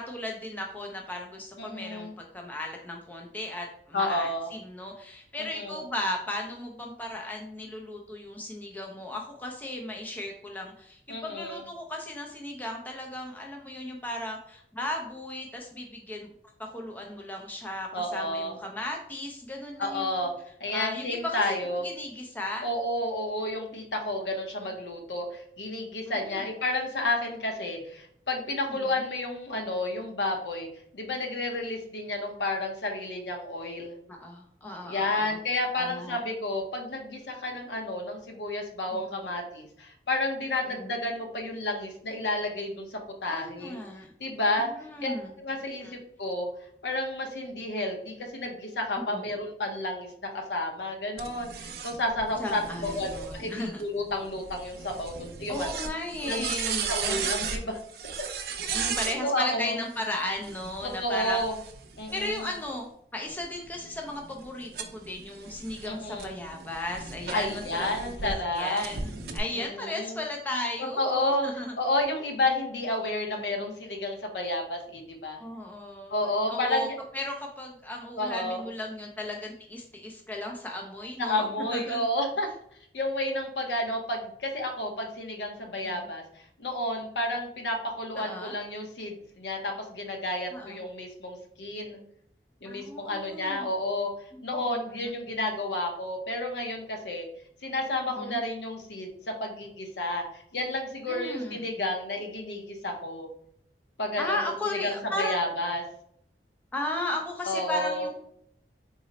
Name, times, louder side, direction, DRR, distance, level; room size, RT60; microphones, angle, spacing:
voice 1, 0.0-16.3 16.6-20.3 20.7-21.4 21.8-22.6 26.1-26.4 28.8-29.0 34.1-35.4 35.8-36.2 38.9-39.3 40.8-41.0 43.3-44.1 44.6-45.4 45.8-45.9 49.1-49.3 52.4-53.8 55.5-57.3 58.7-61.4 62.1-62.9 63.1-67.9 68.2-71.7 75.4-76.9 77.1-82.1 85.8-86.1 88.2-88.5 90.5-90.8 92.6-93.7 94.3-95.1 98.2-98.4 101.1-101.8 104.2-105.4 106.7-108.1, left 1 dB, 10° left, 0 dB, 0.4 m, -36 dB
voice 2, 1.6-2.1 3.9-4.5 5.4-5.8 11.1-11.6 17.9-18.6 19.8-20.3 20.6-21.9 22.6-30.7 30.9-33.9 34.8-43.8 44.2-44.7 45.0-45.1 45.4-46.5 46.8-55.7 56.2-57.8 58.2-58.3 58.7-58.8 59.2-59.8 60.8-61.5 62.0-62.5 65.8-66.3 67.3-68.8 69.5-70.2 70.8-71.5 71.8-75.4 76.1-77.0 78.2-78.6 81.2-82.5 82.9-92.0 92.6-94.1 94.4-97.3 97.6-103.3 104.0-104.4 104.7-105.9 107.5-108.1, left 1 dB, 80° left, 2 dB, 0.7 m, -31 dB
sound 1, 51.2-59.2 60.3-62.7 63.3-68.3 68.8-69.4, right 6 dB, 60° right, 0.4 m, -36 dB
3.9 x 2.0 x 3.8 m, 0.68 s
head